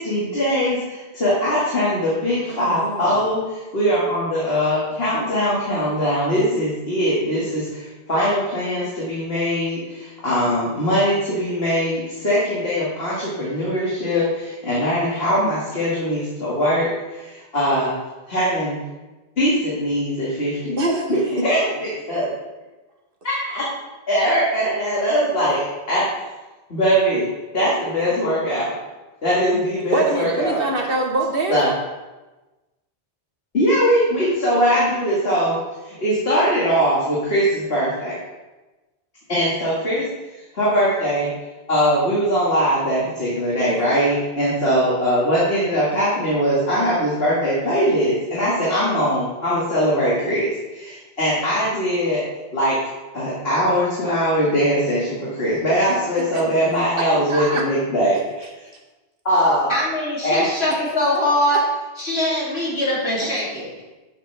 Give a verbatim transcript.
days to I turn the big five oh. We are on the uh, countdown, countdown. This is it. This is final plans to be made, um, money to be made, second day of entrepreneurship and learning how my schedule needs to work, uh, having decent needs at fifty. Because Erica had us like, ah, baby, that's the best workout. That is the best What did you workout. find out y'all was both there? So, yeah, we, we so what I do is so it started off with Chris's birthday. And so Chris, her birthday, uh, we was on live that particular day, right? And so uh, what ended up happening was I have this birthday playlist, and I said I'm gonna I'm gonna celebrate Chris, and I did like an hour, two hour dance session for Chris. Man, I sweat so bad, my hair was looking big bad. Uh, I mean, she and shook it so hard, she had me get up and shake it.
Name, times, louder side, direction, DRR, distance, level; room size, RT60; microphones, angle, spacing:
voice 1, 0.0-17.9 18.3-18.8 19.4-20.8 21.4-22.3 23.2-23.6 24.1-25.6 25.9-26.1 26.7-27.2 27.5-28.7 29.2-30.6 31.5-31.7 33.5-35.6 35.8-38.1 39.3-40.1 40.5-41.3 41.7-52.2 52.5-52.8 53.1-58.5 59.2-59.7 60.2-60.5, equal, 70° left, -8 dB, 2.6 m, -21 dB
voice 2, 2.5-3.2 20.8-21.1 29.9-31.6 43.6-44.0 56.2-56.4 57.0-57.7 61.1-61.2 63.2-63.3, right 2 dB, 60° right, 1 dB, 1.7 m, -25 dB
voice 3, 59.7-61.7 62.0-63.8, left 1 dB, 90° left, -7 dB, 3.7 m, -22 dB
12.5 x 8.4 x 3.5 m, 1.1 s
omnidirectional pair, 1.0 m